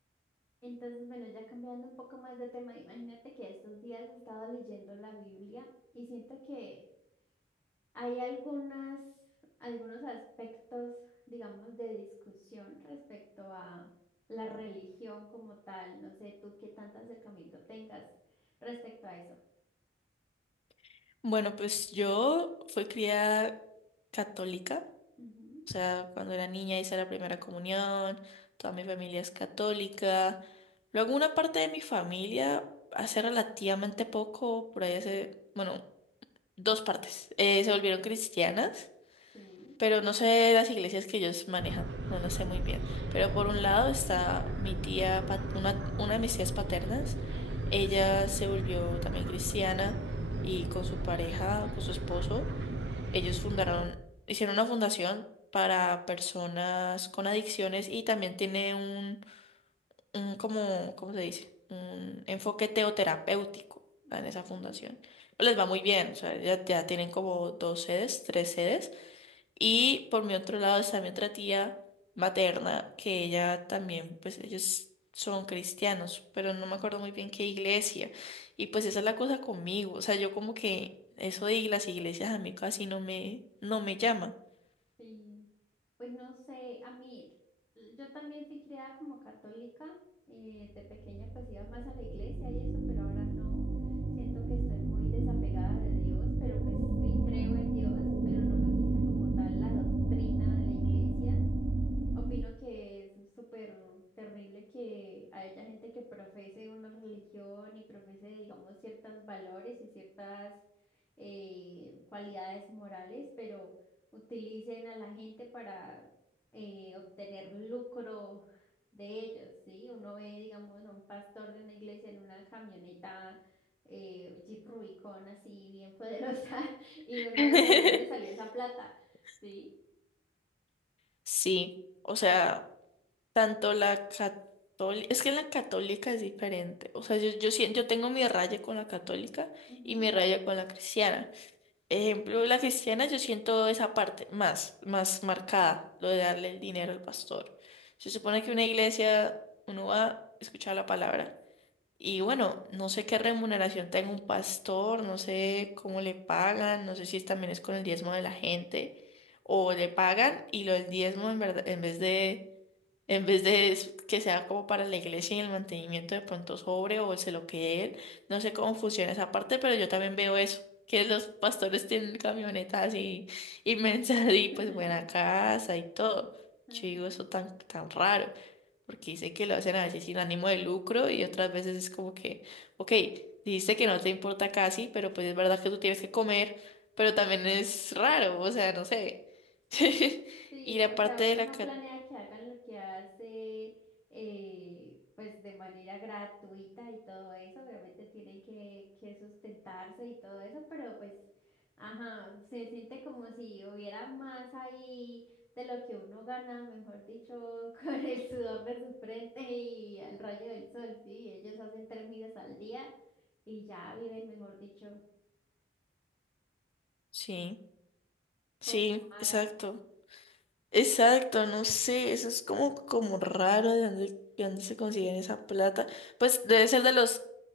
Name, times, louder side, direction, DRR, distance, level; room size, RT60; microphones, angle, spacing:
voice 1, 0.6-5.7 5.9-6.8 7.9-9.2 9.6-11.0 11.3-13.9 14.3-18.1 18.6-19.4 25.2-25.7 39.3-39.8 64.0-64.8 85.0-85.5 86.0-87.3 87.8-90.0 90.3-93.7 94.2-101.5 102.1-110.6 111.2-113.7 114.1-116.1 116.5-118.7 118.9-123.4 123.9-129.7 139.7-140.1 168.5-168.6 174.3-175.4 176.7-177.2 190.5-193.7 194.1-201.2 201.5-212.9 213.5-215.0 218.7-218.8 219.1-219.5, equal, 15° left, -3 dB, 1.1 m, -45 dB
voice 2, 21.2-22.5 22.8-23.5 24.1-24.8 25.7-30.3 30.9-32.6 32.9-35.3 35.6-35.8 36.6-38.9 39.8-41.9 42.1-47.4 47.7-49.9 50.4-52.4 53.1-53.9 54.3-55.2 55.5-59.4 60.1-61.4 61.7-63.6 64.1-65.0 65.4-69.3 69.6-71.7 72.2-74.8 75.2-80.9 81.2-84.3 127.2-128.0 131.3-131.7 132.1-132.6 133.4-134.3 134.8-141.5 141.9-149.3 149.7-150.1 150.4-151.3 152.0-158.9 159.5-162.4 163.1-170.6 170.9-176.3 176.7-178.5 179.0-183.1 183.5-189.1 189.7-191.5 217.1-217.6 218.6-219.8 220.1-220.2 220.7-224.1 224.4-227.2, left 4 dB, 35° left, 13 dB, 0.4 m, -31 dB
sound 1, 41.6-53.8, right 2 dB, 85° right, 0.7 m, -35 dB
sound 2, 90.8-102.4, right 2 dB, 40° right, 0.4 m, -31 dB
13.0 x 5.0 x 3.2 m, 0.80 s
head